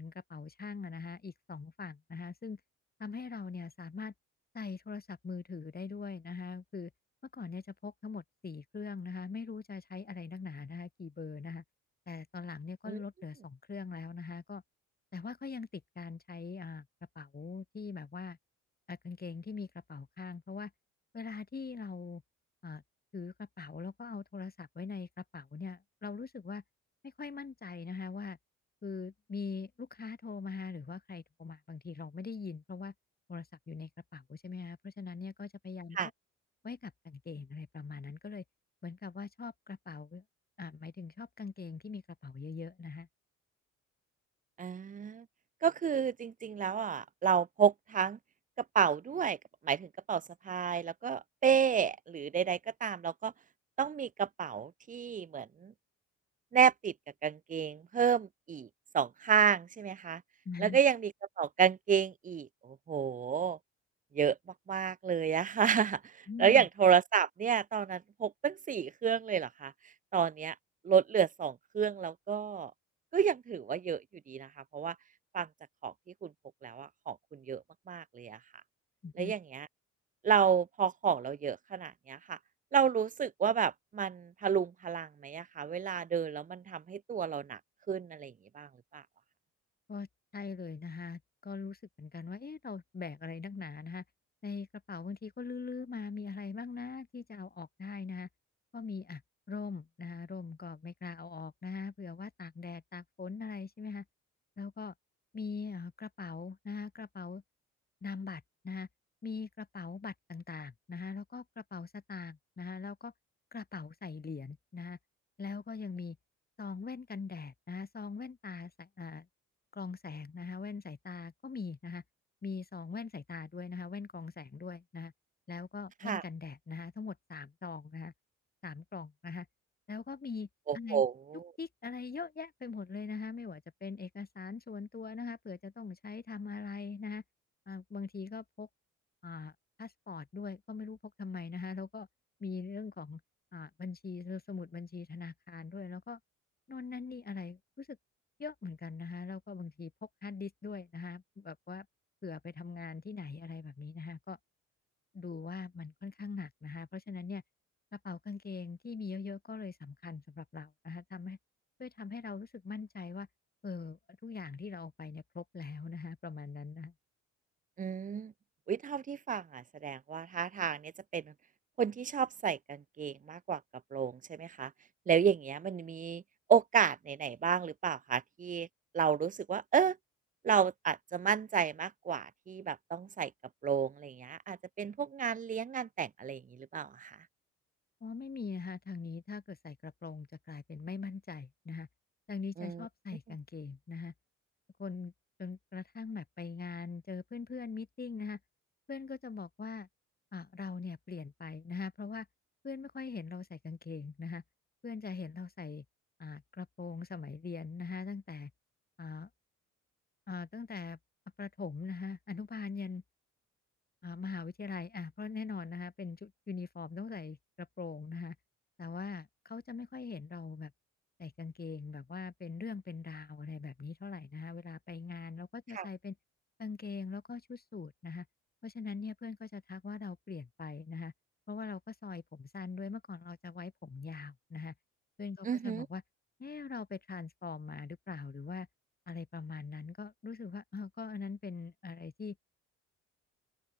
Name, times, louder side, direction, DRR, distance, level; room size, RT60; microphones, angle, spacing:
voice 1, 0.0-2.6 3.0-4.1 4.5-6.9 7.3-11.6 12.1-14.6 15.1-16.9 17.1-18.4 18.9-20.7 21.1-22.2 22.6-22.8 23.1-26.6 27.0-28.4 28.8-32.9 33.3-36.0 36.6-38.4 38.8-40.2 40.6-43.1 60.4-60.8 66.3-66.7 79.0-79.3 89.9-90.1 90.3-94.0 94.4-98.3 98.7-99.2 99.5-104.0 104.6-104.9 105.3-107.4 108.0-108.9 109.2-113.1 113.5-115.0 115.4-116.2 116.6-119.3 119.7-122.0 122.4-125.1 125.5-128.1 128.6-129.5 129.9-130.5 130.7-131.0 131.6-137.2 137.7-138.7 139.2-139.5 139.8-142.1 142.4-143.2 143.5-146.2 146.7-148.0 148.4-151.9 152.2-154.4 155.1-157.4 157.9-161.4 161.8-163.3 163.6-166.9 188.0-191.9 192.3-194.1 194.8-195.1 195.4-198.4 198.9-199.9 200.3-202.3 202.6-204.4 204.8-205.8 206.2-208.5 209.0-209.3 210.3-211.0 211.4-213.0 214.0-218.4 218.8-220.7 221.2-226.2 226.6-228.3 228.6-231.1 231.5-234.7 235.2-236.0 236.4-238.7 239.1-242.4, left 5 dB, 30° left, 2.8 m, -42 dB
voice 2, 44.6-45.2 45.6-48.2 48.7-49.4 49.6-53.3 53.8-55.7 56.5-56.9 57.2-58.7 58.9-60.2 60.6-61.1 61.4-63.6 64.1-64.3 64.7-66.0 66.4-69.7 70.1-70.5 70.8-72.7 73.1-74.0 74.3-74.9 75.3-75.5 75.8-75.9 76.2-76.3 76.6-77.6 77.9-78.4 79.2-79.7 80.2-82.4 82.7-87.6 87.9-88.7 88.9-89.0 126.1-126.2 130.7-131.4 167.8-168.3 168.7-171.2 171.8-173.6 173.9-174.7 175.1-176.2 176.5-178.7 178.9-180.0 180.4-183.3 183.6-186.4 186.7-187.2 192.6-192.8 225.7-225.9 235.5-235.9, right 7 dB, 25° right, 0.6 m, -30 dB
open air
cardioid pair, 90°, 30 cm